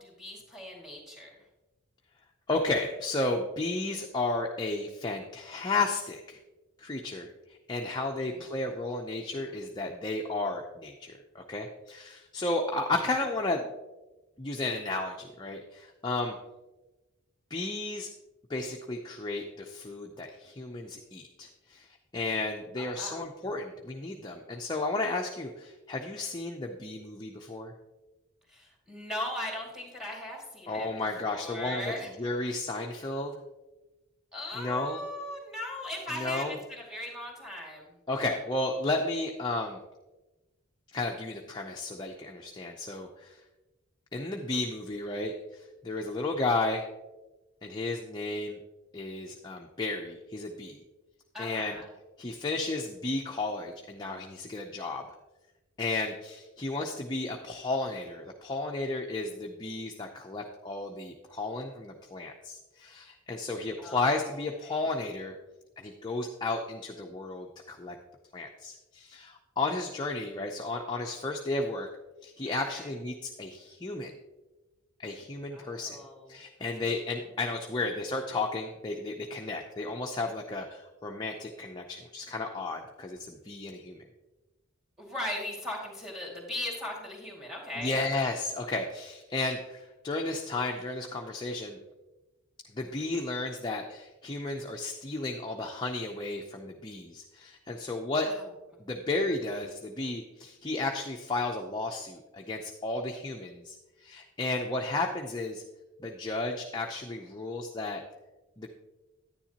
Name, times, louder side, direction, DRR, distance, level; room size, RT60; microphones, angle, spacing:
voice 1, 0.0-1.3 22.8-23.2 28.5-30.9 31.3-32.1 34.3-37.9 51.3-51.9 63.8-64.8 72.7-72.9 75.5-76.3 76.6-76.7 85.0-88.0 98.3-98.4, left 1 dB, ahead, -2 dB, 2.1 m, -38 dB
voice 2, 2.5-6.4 6.8-13.7 14.4-16.4 17.5-18.1 18.5-27.7 30.7-33.4 34.5-35.0 36.1-36.6 38.1-39.8 40.9-43.4 44.1-46.9 47.6-48.6 48.9-50.8 51.4-51.8 52.2-55.1 55.8-65.4 65.8-68.0 68.3-71.9 72.2-74.1 75.0-76.0 76.3-84.0 87.8-91.8 92.7-98.4 98.8-105.6 106.0-108.0 108.6-108.7, left 2 dB, 20° left, 1 dB, 0.5 m, -33 dB
10.0 x 10.0 x 2.9 m, 1.1 s
head